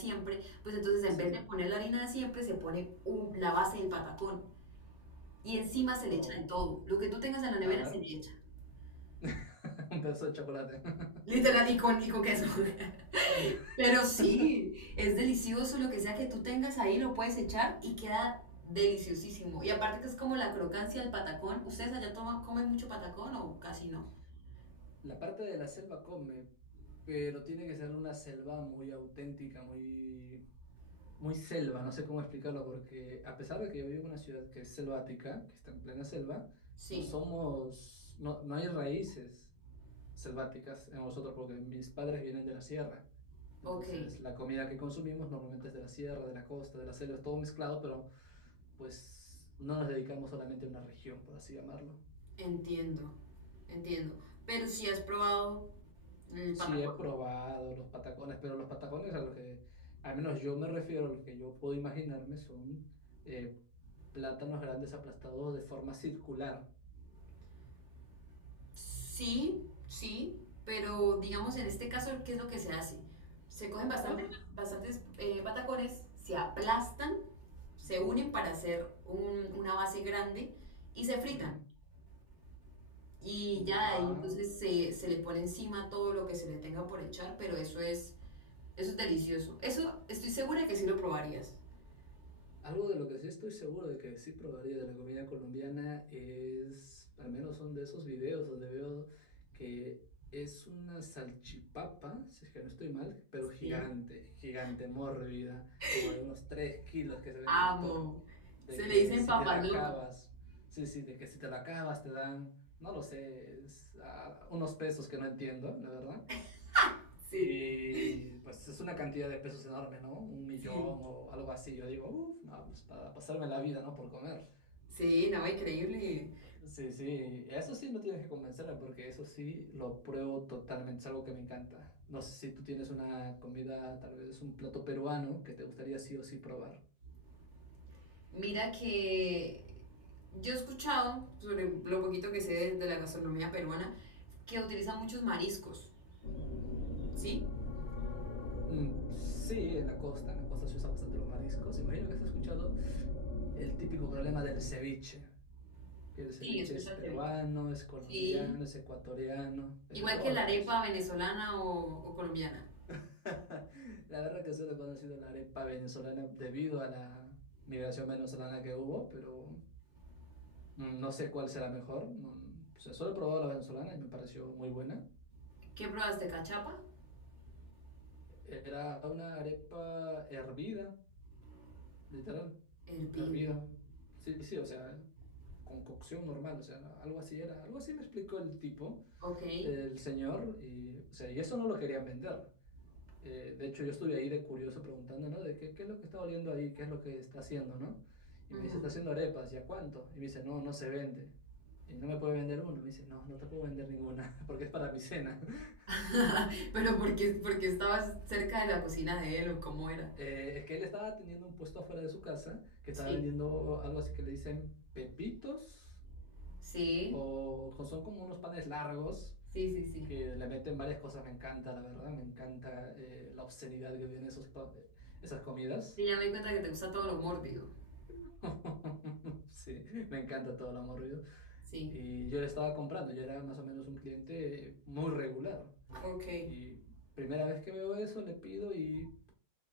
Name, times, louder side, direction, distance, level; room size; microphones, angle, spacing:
voice 1, 0.0-4.5 5.3-8.3 8.8-8.9 11.3-24.1 36.8-37.1 40.2-40.3 43.6-44.2 52.4-53.2 53.7-55.8 56.3-56.8 67.5-67.7 68.6-74.3 74.5-77.4 77.8-81.5 83.2-88.1 88.8-91.6 103.6-103.9 104.6-104.7 105.8-106.2 107.5-109.9 116.3-117.6 117.9-118.2 120.6-120.9 122.9-123.0 124.9-126.5 138.3-139.9 140.2-145.9 146.2-146.5 147.1-147.5 155.8-155.9 156.4-157.2 158.1-158.5 159.9-162.8 175.8-176.9 181.5-181.8 182.1-182.3 182.9-183.5 185.5-185.6 189.2-189.7 198.5-198.9 205.9-210.2 213.1-213.3 216.6-217.2 219.5-220.1 226.0-227.7 228.0-228.1 231.7-232.0 235.9-236.6, right 1 dB, 40° right, 0.8 m, -35 dB
voice 2, 6.1-6.8 7.6-8.0 9.2-11.2 13.3-13.8 14.4-14.5 25.0-26.5 27.1-30.4 31.2-36.4 36.9-39.4 40.2-43.0 43.6-48.5 48.8-52.0 56.5-62.8 63.2-63.5 64.1-66.6 74.0-74.3 77.8-78.1 81.3-81.6 83.5-84.5 92.6-100.0 100.3-107.5 107.8-107.9 108.6-110.1 110.7-112.5 112.8-116.2 117.4-124.5 126.6-136.8 148.7-153.1 153.6-155.3 156.1-160.6 162.9-167.4 167.7-169.6 170.8-175.0 178.4-181.0 182.1-182.6 183.1-183.8 184.2-185.1 185.7-189.2 189.6-192.5 193.2-198.0 198.5-201.3 201.9-205.9 210.2-215.9 217.1-219.3 220.1-226.0 228.1-231.6 231.9-235.7 236.4-239.3, left 1 dB, 45° left, 1.0 m, -42 dB
sound 1, 146.2-154.7, left 2 dB, 80° left, 1.2 m, -38 dB
3.7 x 2.2 x 2.3 m
omnidirectional pair, 1.4 m